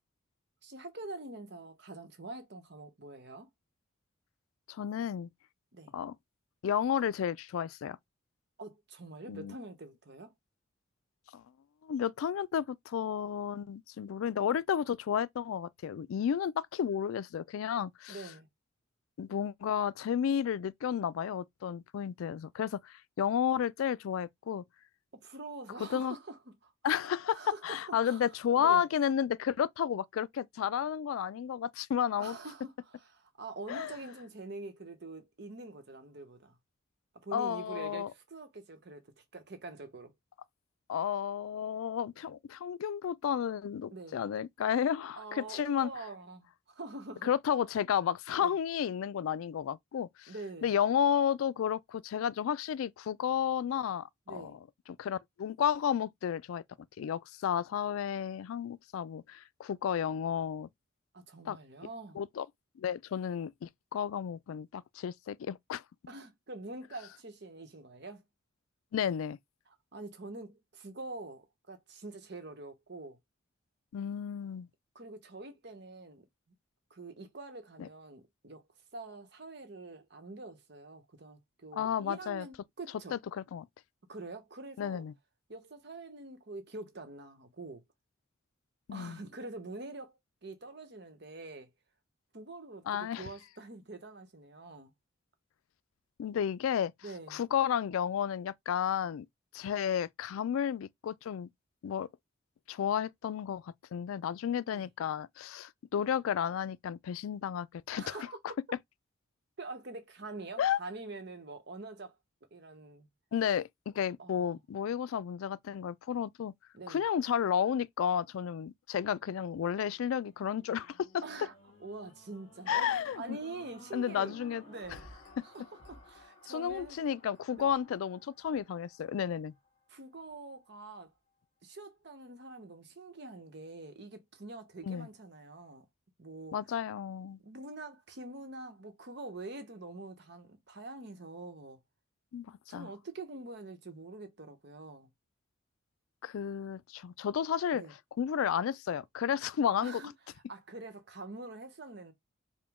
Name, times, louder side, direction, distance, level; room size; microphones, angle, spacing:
voice 1, 0.6-3.5 5.7-5.9 8.6-10.3 18.1-18.5 25.2-27.0 27.3-28.2 28.6-28.8 32.2-36.5 37.2-40.1 43.9-44.2 45.2-47.3 48.4-48.5 50.3-50.7 54.3-54.6 61.1-62.2 66.1-68.2 69.7-73.2 74.9-76.3 76.9-78.6 78.9-83.2 84.1-85.0 85.5-87.8 88.9-90.1 90.4-91.7 92.3-94.9 97.0-97.4 104.7-104.9 108.0-108.3 109.6-112.1 112.5-113.1 114.2-114.6 116.7-117.0 121.2-121.5 121.8-122.9 123.2-124.3 124.7-125.1 125.4-127.0 127.5-127.7 129.9-131.1 131.6-135.9 136.2-136.6 137.4-141.8 142.7-145.1 147.7-147.9 149.8-150.1 150.5-152.1, right 2 dB, 55° right, 0.9 m, -45 dB
voice 2, 4.7-5.3 5.9-6.2 6.6-8.0 9.3-9.5 11.3-11.4 11.8-18.2 19.2-24.6 25.8-26.2 26.8-32.4 33.7-33.9 37.3-38.1 40.9-45.9 47.2-50.3 50.6-54.6 55.0-56.6 57.0-60.7 61.5-61.6 62.1-62.5 62.8-65.8 68.9-69.4 73.9-74.7 77.8-77.9 81.7-82.5 83.1-83.7 84.8-85.1 88.9-89.2 92.9-93.3 96.2-96.9 97.3-99.3 99.5-101.5 101.8-102.1 102.7-108.2 110.6-110.8 113.3-116.5 116.9-121.2 122.7-123.4 123.9-124.6 126.5-129.5 134.8-135.1 136.5-137.4 142.3-142.5 142.7-142.9 146.2-147.8 148.2-150.0, left 8 dB, 85° left, 0.3 m, -32 dB
sound 1, 119.8-130.1 130.7-130.8, left 2 dB, 30° left, 1.6 m, -57 dB
4.9 x 2.2 x 3.5 m
head